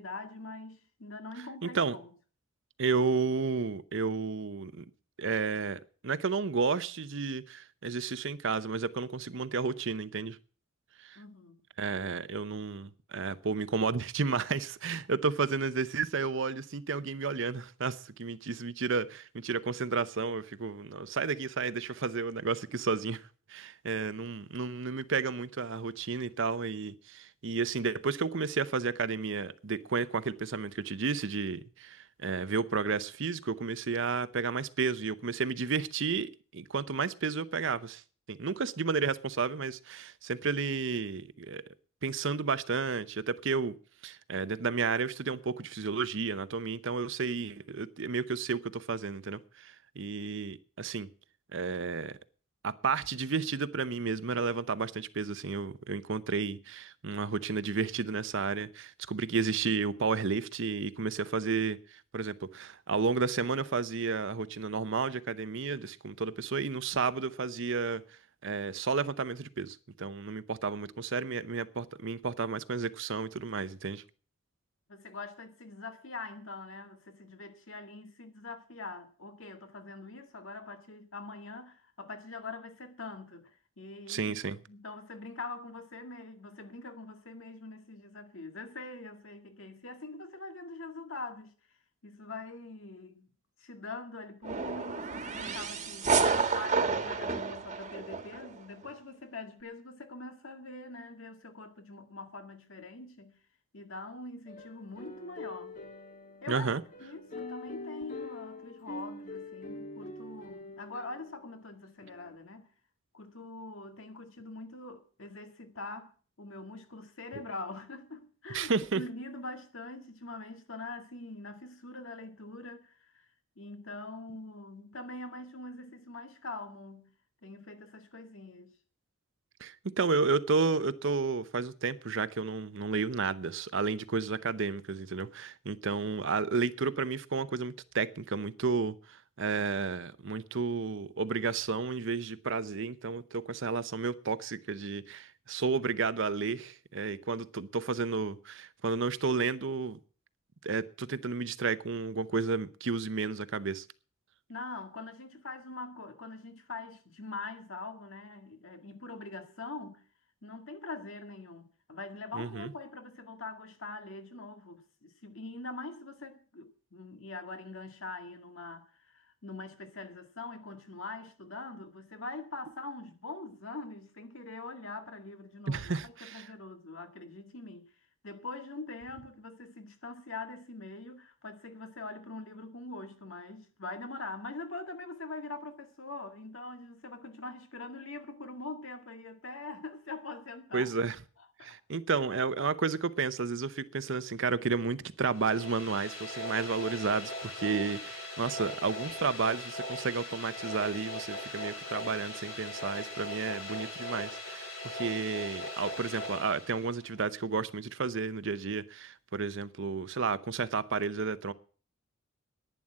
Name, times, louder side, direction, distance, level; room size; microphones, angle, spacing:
voice 1, 0.0-2.1 11.2-11.6 74.9-83.5 83.8-84.4 84.7-91.5 92.0-93.3 93.6-96.1 96.5-103.4 103.7-105.8 106.4-106.7 107.0-112.7 113.1-123.3 123.6-127.1 127.4-128.7 154.5-160.0 160.4-161.6 161.9-177.9 178.2-190.9 191.6-191.8, left 3 dB, 70° left, 2.0 m, -43 dB
voice 2, 1.6-2.0 2.8-4.8 5.2-10.4 11.0-11.2 11.8-23.2 23.5-38.0 38.3-41.6 42.0-43.7 44.0-51.1 51.5-52.1 52.6-68.0 68.4-74.0 84.1-84.6 106.5-106.8 118.5-119.0 129.6-150.0 150.6-153.9 162.3-162.7 175.7-176.5 190.7-191.2 191.6-211.5, right 4 dB, 65° right, 0.7 m, -32 dB
sound 1, 94.4-98.5, right 5 dB, 35° right, 1.5 m, -30 dB
sound 2, 104.5-111.4 112.0-112.3, left 2 dB, 40° left, 1.7 m, -44 dB
sound 3, 195.3-207.2, left 1 dB, 85° left, 6.9 m, -39 dB
11.0 x 10.0 x 7.6 m
head